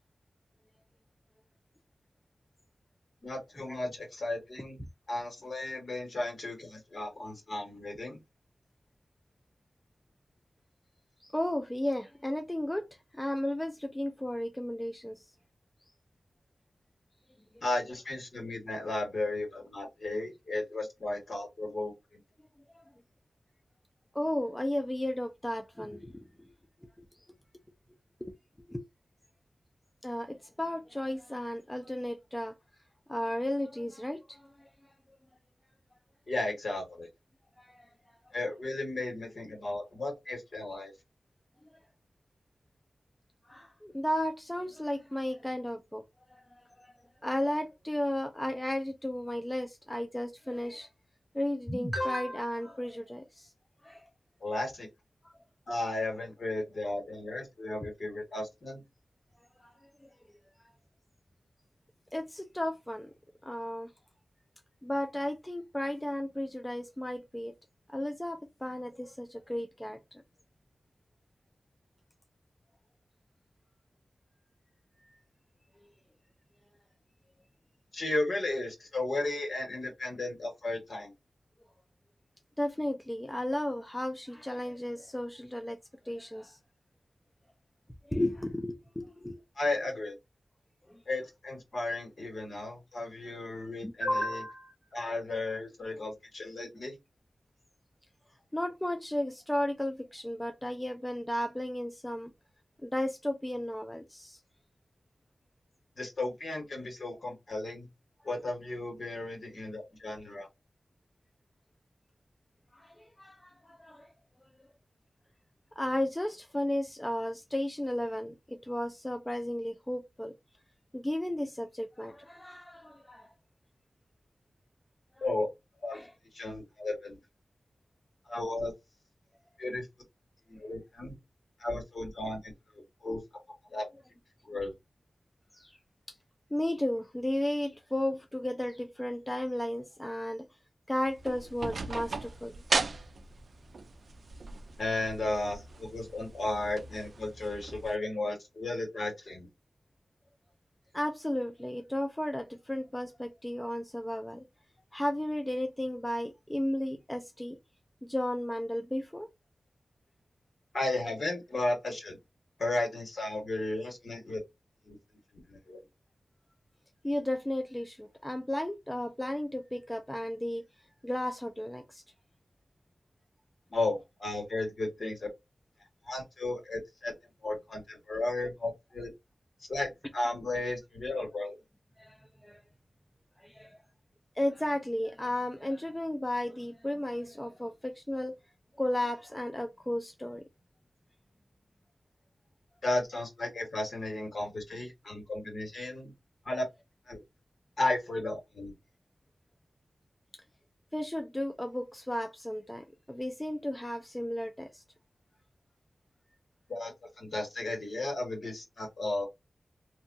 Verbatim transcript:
Not too much exciting. Honestly, been trying to catch up on some reading. Oh, yeah. Anything good? I'm always looking for recommendations. I just finished The Midnight Library by Matt Haig. It was quite thought provoking. Oh, I have heard of that one. Uh, it's about choice and alternate uh, uh, realities, right? Yeah, exactly. It really made me think about what ifs in life. That sounds like my kind of book. I'll add, uh, I add it to my list. I just finished reading Pride and Prejudice. Classic. I haven't read that in years. Do you have a favorite husband? It's a tough one, uh, but I think Pride and Prejudice might be it. Elizabeth Bennet is such a great character. She really is so witty and independent of her time. Definitely, I love how she challenges social expectations. I agree. It's inspiring even now. Have you read any other historical fiction lately? Not much historical fiction, but I have been dabbling in some dystopian novels. Dystopian can be so compelling. What have you been reading in that genre? I just finished uh, Station eleven. It was surprisingly hopeful, given the subject matter. Oh, uh, Station eleven. I was beautifully written. I was so drawn into the post-apocalyptic world. Me too. The way it wove together different timelines and characters was masterful. And uh, focus on art and culture surviving was really touching. Absolutely, it offered a different perspective on survival. Have you read anything by Emily S T. John Mandel before? I haven't, but I should. Her writing style very resonate with fiction anyway. You definitely should. I'm plan- uh, planning to pick up and the Glass Hotel next. Oh, I've heard good things about one too. It's set in more contemporary, but it's like um, Blaze real world. Exactly. I'm intrigued by the premise of a fictional collapse and a ghost story. That sounds like a fascinating conversation. Um, combination. I'll have an eye for that one. We should do a book swap sometime. We seem to have similar taste. That's a fantastic idea. I would be stuck of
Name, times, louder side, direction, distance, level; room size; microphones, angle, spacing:
voice 1, 3.2-4.8 5.1-8.2 17.6-22.2 36.3-37.1 38.3-40.9 54.4-54.9 55.7-58.8 77.9-81.1 89.5-90.2 91.1-94.4 94.9-97.0 106.0-107.9 108.2-110.5 125.2-125.5 125.8-126.0 126.3-127.2 128.3-128.7 129.6-129.9 130.5-131.1 131.6-133.2 133.7-133.9 134.4-134.7 144.8-149.5 160.7-162.2 162.6-164.4 164.8-165.0 165.3-165.8 173.7-175.3 176.0-177.1 177.4-179.1 179.6-181.6 192.8-196.1 196.4-196.6 197.1-197.2 197.8-198.7 206.7-209.3, left 2 dB, 60° left, 1.5 m, -34 dB
voice 2, 11.2-12.9 13.1-15.2 22.7-22.8 24.1-26.2 28.2-28.3 28.7-28.8 30.0-32.5 33.1-34.7 37.6-37.9 43.5-46.0 46.3-46.9 47.2-50.9 51.3-53.5 53.8-54.1 55.2-55.3 62.1-63.1 63.4-63.9 64.8-67.5 67.9-70.2 82.6-85.8 86.1-86.6 88.1-89.4 93.8-94.7 98.5-102.3 102.8-104.4 112.7-114.1 115.8-120.3 120.9-123.3 125.9-126.1 135.5-135.7 136.5-140.5 140.9-142.6 150.9-154.5 154.9-157.6 158.0-159.3 167.0-170.6 171.0-172.0 182.0-182.2 182.4-182.6 183.4-183.7 184.4-188.4 188.8-190.4 200.9-204.8, left 1 dB, 10° left, 0.4 m, -34 dB
sound 1, 141.1-147.9, right 4 dB, 70° right, 0.3 m, -37 dB
2.7 x 2.3 x 2.5 m
wide cardioid pair, 105°, 0 cm